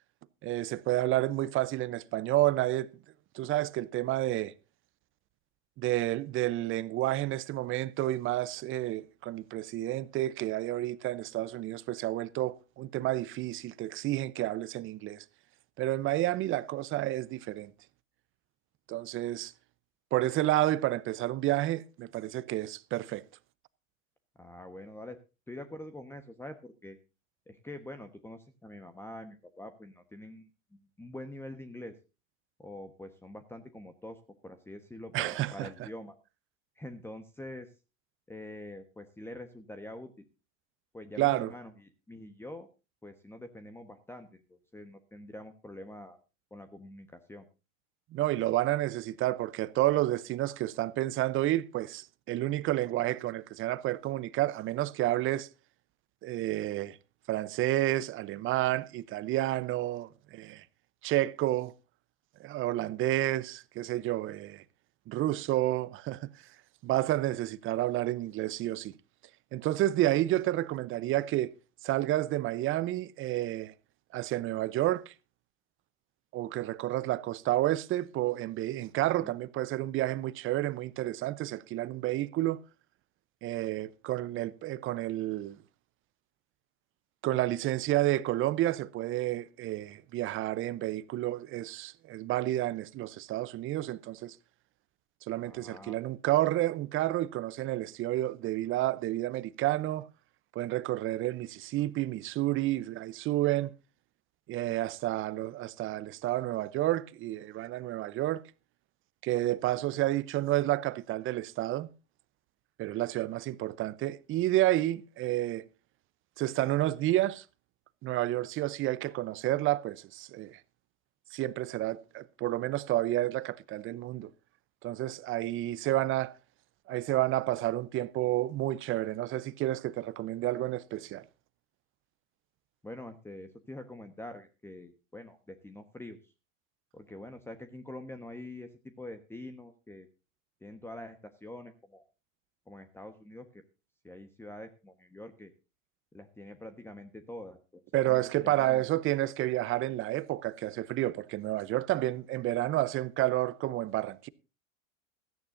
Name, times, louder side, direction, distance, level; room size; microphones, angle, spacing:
voice 1, 0.4-2.9 3.3-4.5 5.8-15.2 15.8-17.7 18.9-19.5 20.1-23.2 35.1-35.9 41.2-41.5 48.1-55.5 56.2-57.0 57.3-60.6 61.0-61.7 62.4-64.6 65.1-66.3 66.8-68.9 69.5-71.5 71.8-73.7 74.1-75.1 76.3-82.6 83.4-85.6 87.2-94.4 95.3-100.1 100.5-103.7 104.5-108.4 109.2-111.9 112.8-115.6 116.4-117.4 118.0-120.6 121.3-124.3 124.8-126.3 126.9-131.2 147.9-154.3, right 15 dB, 30° right, 0.7 m, -30 dB
voice 2, 24.4-25.2 25.5-27.0 27.5-32.0 32.6-36.1 36.8-37.7 38.3-40.2 40.9-42.7 43.0-46.2 46.5-47.5 79.2-79.3 95.4-96.0 132.8-136.3 136.9-140.1 140.6-142.0 142.7-143.6 144.0-145.5 146.1-148.9, left 1 dB, 5° left, 1.2 m, -45 dB
16.5 x 14.5 x 2.6 m
hypercardioid pair, 105°, 41 cm